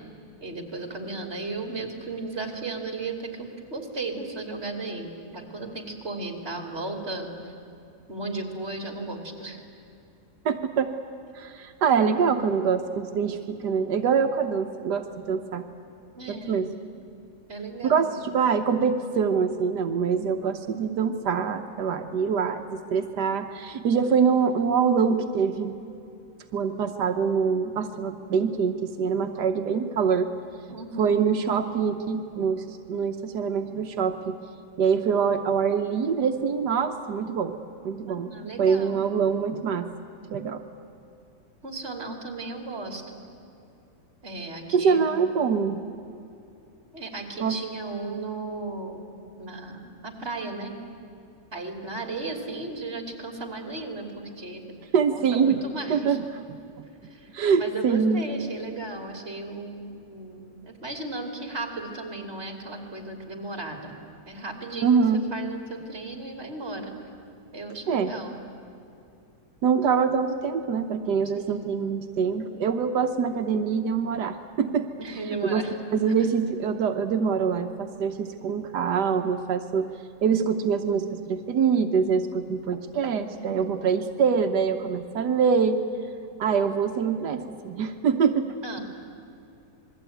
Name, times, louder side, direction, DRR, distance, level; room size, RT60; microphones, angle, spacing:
voice 1, 0.4-7.5 8.1-9.6 16.1-16.7 17.5-18.1 30.7-31.2 38.0-39.1 41.6-43.2 44.2-45.2 46.9-49.0 49.4-50.8 51.5-54.6 55.1-56.2 57.0-64.0 64.2-66.9 67.5-68.4 71.3-71.9 75.0-75.7 76.1-76.3 83.6-83.8 88.6-88.8, right 3 dB, 40° right, 3 dB, 3.3 m, -35 dB
voice 2, 10.4-10.9 11.3-15.6 16.3-16.7 17.8-25.7 26.5-30.3 31.0-34.4 34.8-37.5 37.8-38.3 38.6-39.9 40.3-40.6 44.7-45.8 47.4-47.6 54.9-55.6 55.9-56.2 57.3-58.2 64.8-65.3 67.9-68.1 69.6-74.9 75.4-79.9 80.2-85.8 86.4-88.5, right 6 dB, 85° right, 5 dB, 1.5 m, -24 dB
27.0 x 21.5 x 9.2 m, 2.7 s
omnidirectional pair, 1.7 m